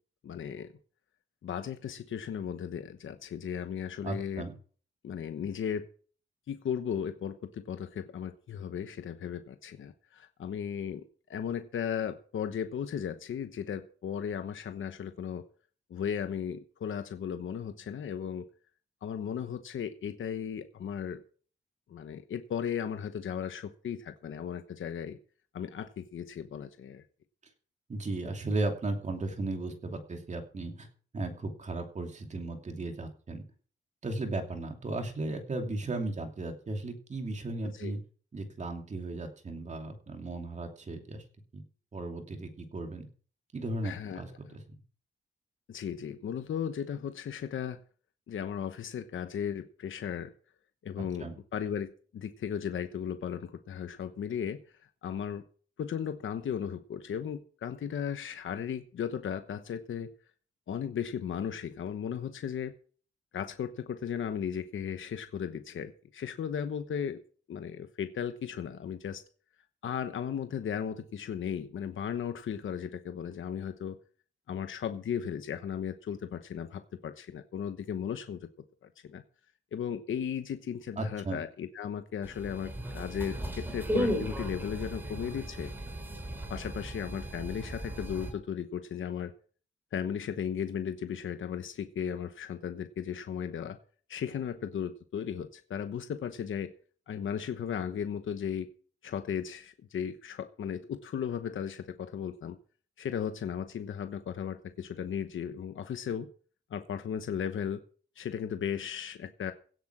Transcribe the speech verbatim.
মানে বাজে একটা সিচুয়েশন এর মধ্যে দিয়ে যাচ্ছি যে আমি আসলে আচ্ছা। মানে নিজে কি করব এর পরবর্তী পদক্ষেপ আমার কি হবে সেটা ভেবে পাচ্ছি না। আমি এমন একটা পর্যায়ে পৌঁছে যাচ্ছি যেটার পরে আমার সামনে আসলে কোনো ওয়ে আমি খোলা আছে বলে মনে হচ্ছে না এবং আমার মনে হচ্ছে এটাই আমার মানে এরপরে আমার হয়তো যাওয়ার আর শক্তিই থাকবে না। এমন একটা জায়গায় আমি আটকে গিয়েছি বলা যায় আরকি। জি, আসলে আপনার কণ্ঠ শুনেই বুঝতে পারতেছি আপনি অ্যা খুব খারাপ পরিস্থিতির মধ্যে দিয়ে যাচ্ছেন। তো আসলে ব্যাপার না। তো আসলে একটা বিষয় আমি জানতে চাচ্ছি। আসলে কি বিষয় নিয়ে জি। আপনি যে ক্লান্তি হয়ে যাচ্ছেন বা আপনার মন হারাচ্ছে যে আসলে কি পরবর্তীতে কি করবেন? কি ধরনের আপনি হ্যাঁ। কাজ করতেছেন? জি, জি। মূলত যেটা হচ্ছে সেটা যে আমার অফিসের কাজের প্রেশার এবং আচ্ছা, পারিবারিক দিক থেকেও যে দায়িত্বগুলো পালন করতে হয় সব মিলিয়ে আমার প্রচণ্ড ক্লান্তি অনুভব করছি এবং ক্লান্তিটা শারীরিক যতটা তার চাইতে অনেক বেশি মানসিক। আমার মনে হচ্ছে যে কাজ করতে, করতে যেন আমি নিজেকে শেষ করে দিচ্ছি আরকি। শেষ করে দেওয়া বলতে মানে ফেটাল কিছু না। আমি জাস্ট আর আমার মধ্যে দেয়ার মতো কিছু নেই। মানে বার্ন আউট ফিল করা যেটাকে বলে যে আমি হয়তো আমার সব দিয়ে ফেলেছি। এখন আমি আর চলতে পারছি না, ভাবতে পারছি না। কোন দিকে মনোসংযোগ করতে পারছি না। এবং এই যে আচ্ছা। চিন্তাধারাটা এটা আমাকে আসলে আমার কাজের ক্ষেত্রে প্রোডাক্টিভিটি লেভেল ও যেন কমিয়ে দিচ্ছে। পাশাপাশি আমার ফ্যামিলির সাথে একটা দূরত্ব তৈরি করছে যে আমার ফ্যামিলির সাথে এনগেজমেন্ট এর যে বিষয়টা, আমার স্ত্রীকে, আমার সন্তানদেরকে যে সময় দেওয়া, সেখানেও একটা দূরত্ব তৈরি হচ্ছে। তারা বুঝতে পারছে যে আমি মানসিকভাবে আগের মতো যেই সতেজ, যেই স মানে উৎফুল্লভাবে তাদের সাথে কথা বলতাম, সেটা হচ্ছে না। আমার চিন্তাভাবনা, কথাবার্তা কিছুটা নির্জীব এবং অফিসেও আমার পারফরম্যান্স এর লেভেল সেটা কিন্তু বেশ একটা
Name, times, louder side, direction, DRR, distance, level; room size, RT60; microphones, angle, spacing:
voice 1, 0.2-0.7 1.4-4.4 5.0-5.9 6.5-11.0 11.3-15.4 15.9-18.5 19.0-21.2 21.9-25.2 25.5-27.0 37.6-38.0 43.8-44.6 45.7-47.8 48.3-50.3 50.8-54.6 55.0-55.4 55.8-60.1 60.7-62.8 63.3-67.2 67.5-69.2 69.8-74.0 74.5-78.4 79.0-79.2 79.7-85.7 86.5-89.3 89.9-93.8 94.1-96.7 97.1-98.7 99.0-102.6 103.0-106.3 106.7-107.8 108.2-109.5, left 8 dB, 75° left, 8 dB, 1.1 m, -36 dB
voice 2, 4.0-4.5 27.9-30.9 31.1-33.4 34.0-38.0 38.3-41.2 41.5-41.6 41.9-43.1 43.5-44.3 51.2-51.4 81.0-81.4, right 2 dB, 35° right, 4 dB, 2.7 m, -35 dB
sound 1, 82.2-88.3, equal, 10° right, 3.1 m, -36 dB
16.5 x 8.0 x 6.0 m, 0.43 s
wide cardioid pair, 175°, 20 cm